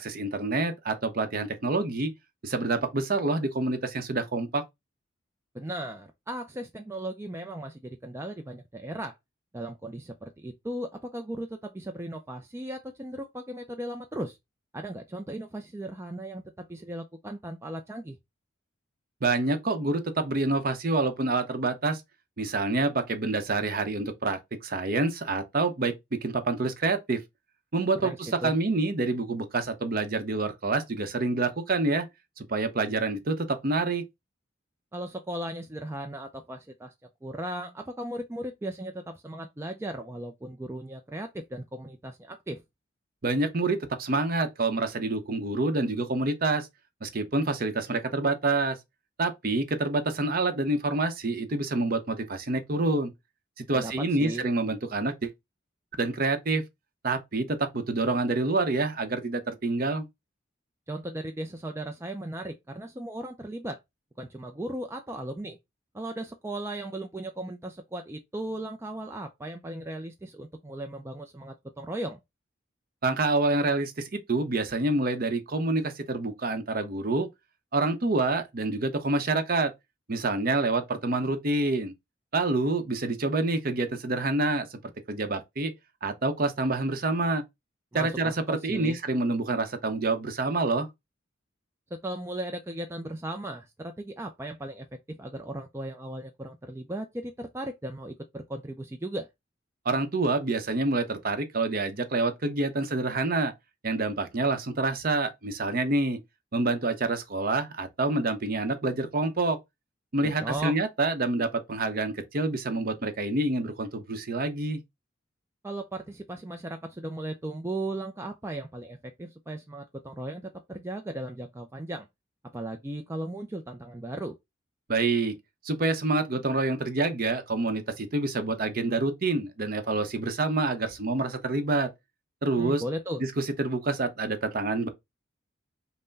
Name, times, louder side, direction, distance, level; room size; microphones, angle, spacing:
voice 1, 0.0-2.1 2.4-4.6 19.2-22.0 22.4-27.2 27.7-32.1 32.4-34.0 43.2-46.7 47.0-48.8 49.2-53.1 53.7-55.3 56.0-56.6 57.0-60.0 73.0-77.3 77.7-79.7 80.1-81.9 82.3-84.8 85.1-85.7 86.0-87.4 87.9-90.9 99.8-103.5 103.8-106.2 106.5-109.6 110.1-114.8 124.9-125.3 125.6-131.9 132.4-132.8 133.4-134.9, right 2 dB, 45° right, 0.7 m, -27 dB
voice 2, 5.5-9.2 9.5-14.4 14.7-18.2 28.0-28.5 34.9-36.9 37.2-42.6 53.7-54.5 60.9-63.8 64.2-65.6 65.9-72.2 87.9-89.0 91.9-99.3 110.2-110.8 115.6-122.1 122.5-124.4 132.6-133.2, right 1 dB, 15° right, 0.4 m, -37 dB
5.5 x 2.1 x 3.9 m
head